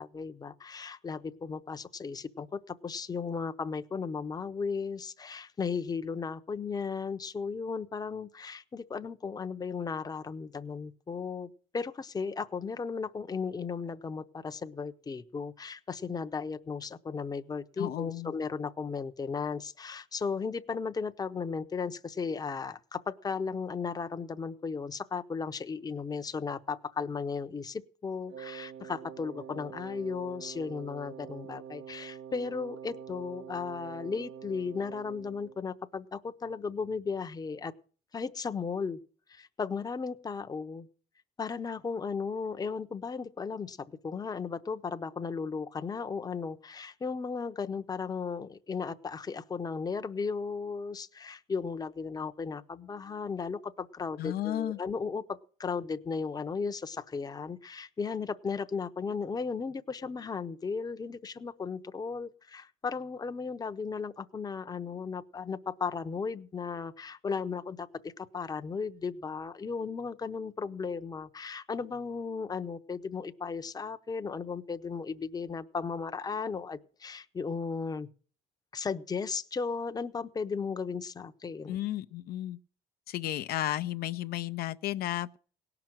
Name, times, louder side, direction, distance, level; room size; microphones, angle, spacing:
voice 1, 0.0-37.7 38.1-39.0 39.3-40.9 41.4-78.1 78.7-81.8, left 5 dB, 20° left, 0.7 m, -35 dB
voice 2, 17.8-18.3 54.2-54.8 81.7-82.6 83.1-85.4, left 13 dB, 65° left, 0.5 m, -33 dB
Wind instrument woodwind instrument, 28.3-35.6, right 8 dB, 90° right, 1.2 m, -46 dB
17.5 x 5.9 x 7.6 m
cardioid pair, 110°, 17 cm